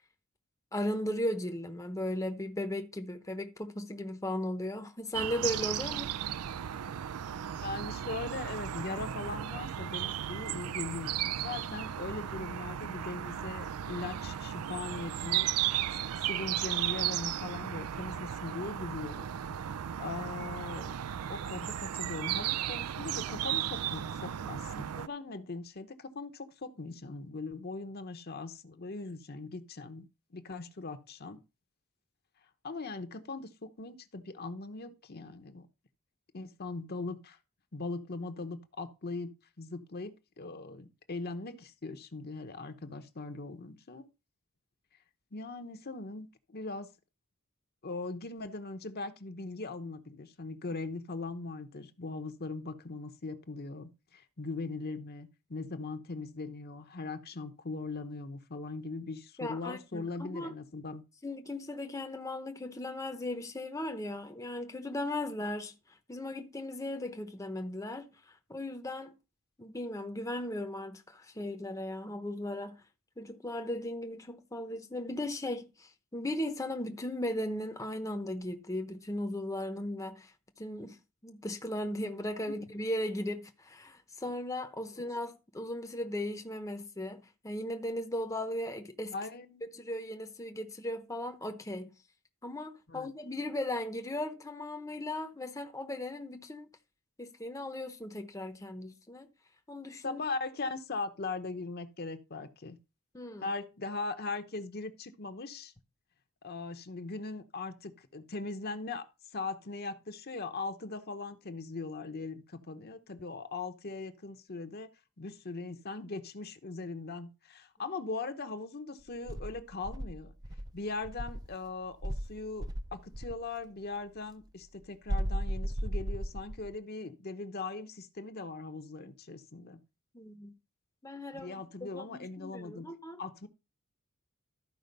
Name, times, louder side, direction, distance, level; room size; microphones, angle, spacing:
voice 1, 0.7-6.1 59.4-60.5 61.2-69.2 69.6-72.8 73.2-89.1 89.6-91.9 92.4-96.7 97.2-99.3 99.7-100.2 103.1-103.5 130.1-130.5 131.0-133.2, left 1 dB, 15° left, 0.8 m, -37 dB
sound 1, 5.1-25.1, right 11 dB, 85° right, 0.4 m, -35 dB
voice 2, 7.5-15.5 15.9-19.3 19.5-19.6 20.0-20.9 21.3-31.4 32.6-35.7 36.3-37.4 37.7-39.3 39.6-44.1 45.3-46.9 47.8-61.0 82.5-82.6 89.1-89.7 92.9-93.1 100.0-102.8 103.4-105.7 106.4-109.1 109.3-120.3 120.7-129.8 131.3-132.9 133.2-133.5, left 3 dB, 45° left, 1.0 m, -40 dB
Insect, 119.3-121.5 122.0-123.4 125.1-126.8, equal, 20° right, 0.6 m, -35 dB
13.0 x 5.1 x 5.3 m
head